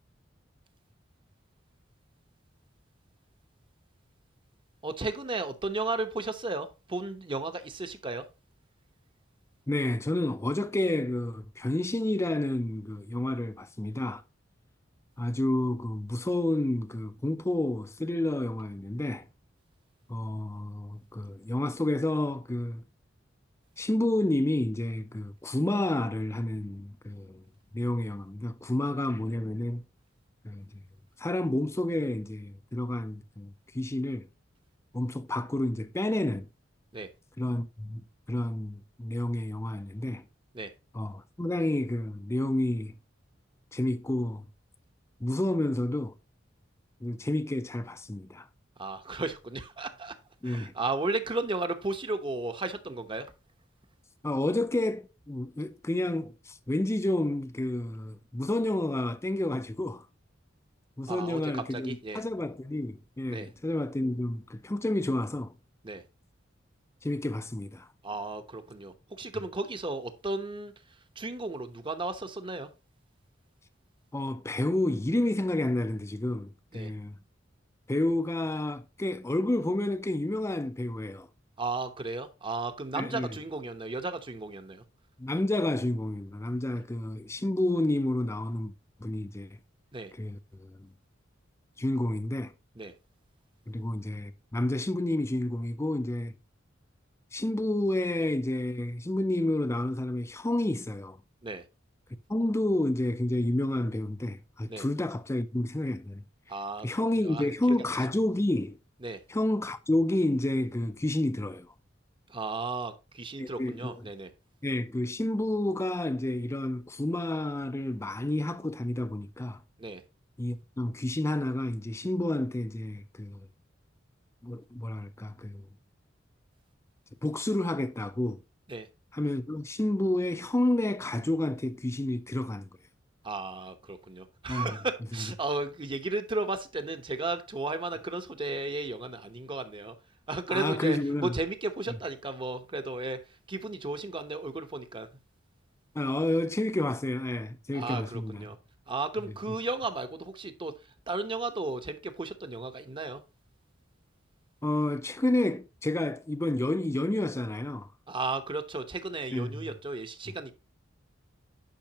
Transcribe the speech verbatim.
어, 최근에 어떤 영화를 보셨어요? 본 영화가 있으실까요? 네, 저는 어저께 그 변신이라는 그 영화를 봤습니다. 아주 그 무서운 그 공포 스릴러 영화였는데, 어, 그 영화 속에서 그 신부님이 이제 그 구마를 하는 그 내용의 영화입니다. 구마가 뭐냐면은 그 이제 사람 몸속에 이제 들어간 그 귀신을 몸속 밖으로 이제 빼내는 네, 그런 그런 내용의 영화였는데, 네. 어, 상당히 그 내용이 재밌고 무서우면서도 재밌게 잘 봤습니다. 아, 그러셨군요. 네. 아, 원래 그런 영화를 보시려고 하셨던 건가요? 아, 어저께 그냥 왠지 좀 그 무서운 영화가 땡겨가지고 아, 무서운 어제 영화를 이렇게 좀 갑자기? 예. 찾아봤더니, 예, 네, 찾아봤더니 좀 그 평점이 좋아서 네. 재밌게 봤습니다. 아, 그렇군요. 혹시 그러면 거기서 어떤 주인공으로 누가 나왔었었나요? 어, 배우 이름이 생각이 안 나는데 지금, 네. 예, 배우가 꽤 얼굴 보면은 꽤 유명한 배우예요. 아, 그래요? 아, 그럼 예, 남자가 예. 주인공이었나요? 여자가 주인공이었나요? 남자가 주인공입니다. 남자 그 신부님으로 나오는 분이 이제 네, 그, 그 주인공인데, 네, 그리고 이제 남자 신부님이 주인공이고, 이제 신부의 이제 신부님으로 나오는 사람의 형이 있어요. 네, 그 형도 이제 굉장히 유명한 배우인데, 아, 둘 네. 다 갑자기 이름이 생각이 안 나네. 그 아, 형이 그렇군요. 이제 아, 형 기억이 안 나시죠? 가족이 네. 형 가족이 이제 그 귀신이 들어요. 아, 귀신이 예, 그, 들었군요. 그, 네네. 예, 그 신부가 이제 이런 구마를 많이 하고 다니다 보니까 네. 이 어떤 귀신 하나가 이제 신부한테 이제 그 뭐, 뭐랄까 그 이제 복수를 하겠다고 네. 하면서 신부의 형네 가족한테 귀신이 들어가는 거예요. 아, 그렇군요. 어, 그래서 이제 아, 그 얘기를 들어봤을 때는 제가 좋아할 만한 그런 소재의 영화는 아닌 것 같네요. 아, 그래도 아, 이제 뭐 그러시구나. 재밌게 보셨다니까 뭐 그래도 예, 기분이 좋으신 것 같네요. 얼굴을 보니까. 아, 어, 재밌게 봤어요. 예, 재밌게 아, 봤습니다. 그렇군요. 아, 그럼 네, 그 영화 말고도 혹시 또 다른 영화도 재밌게 보셨던 영화가 있나요? 어, 최근에 제가 이번 연, 연휴였잖아요. 아, 그렇죠. 최근에 예, 연휴였죠. 예, 시간이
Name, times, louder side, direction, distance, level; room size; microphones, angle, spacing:
voice 1, 4.8-8.2 36.9-37.1 40.5-40.7 48.8-50.1 50.4-53.3 61.1-62.2 63.3-63.5 65.8-66.0 68.0-70.7 71.2-72.7 76.7-76.9 81.6-84.8 89.9-90.1 92.8-92.9 101.4-101.6 104.7-104.9 106.5-107.8 109.0-109.2 112.3-114.3 119.8-120.0 128.7-128.9 133.2-139.9 140.3-143.2 143.5-145.1 147.7-148.6 148.9-153.2 158.1-160.5, right 3 dB, 25° right, 0.9 m, -34 dB
voice 2, 9.7-14.2 15.2-19.3 20.1-22.8 23.8-27.4 27.7-29.9 30.4-30.7 31.2-34.3 34.9-36.5 37.4-40.2 40.9-42.9 43.7-44.5 45.2-46.1 47.0-48.5 50.4-50.7 54.2-60.0 61.0-65.5 67.0-67.9 74.1-77.2 77.9-81.3 82.9-83.3 85.2-88.7 89.0-89.6 90.2-90.9 91.8-92.5 93.7-96.4 97.3-101.2 102.3-106.2 106.8-108.8 109.3-111.7 113.4-114.0 114.6-119.6 120.4-123.4 124.4-125.6 127.2-128.4 129.1-132.7 134.5-134.7 140.5-141.3 145.9-148.4 154.6-157.9 159.3-159.6 160.3-160.4, left 1 dB, 15° left, 0.5 m, -30 dB
10.5 x 5.7 x 2.9 m
head